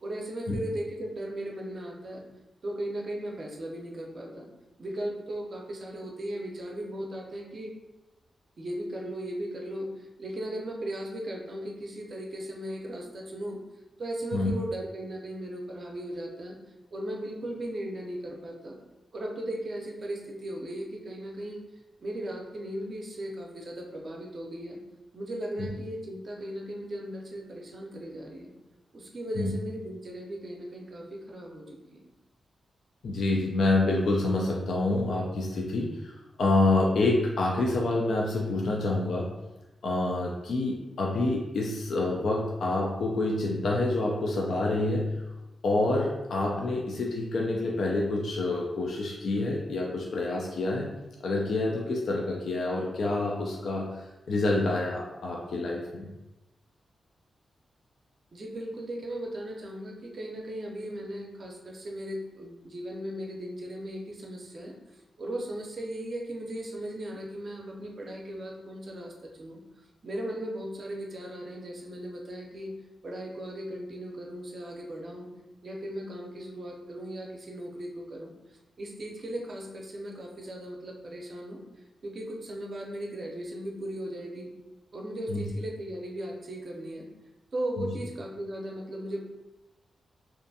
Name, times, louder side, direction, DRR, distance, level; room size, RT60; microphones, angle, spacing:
voice 1, 0.0-2.2 2.6-4.5 4.8-7.7 8.6-13.6 14.0-16.6 16.9-18.8 19.1-21.6 22.0-24.8 25.1-28.5 28.9-32.0 58.3-64.8 65.2-69.6 70.0-72.7 73.0-75.3 75.6-78.3 78.8-81.6 82.0-84.5 84.9-87.1 87.5-89.2, right 1 dB, 55° right, 0 dB, 0.5 m, -37 dB
voice 2, 33.0-36.1 36.4-39.3 39.8-45.2 45.6-50.9 51.2-53.9 54.3-56.1 85.3-85.5 87.8-87.9, left 2 dB, 75° left, -2 dB, 0.3 m, -27 dB
2.5 x 2.1 x 2.6 m, 1.0 s
cardioid pair, 65°, 0 cm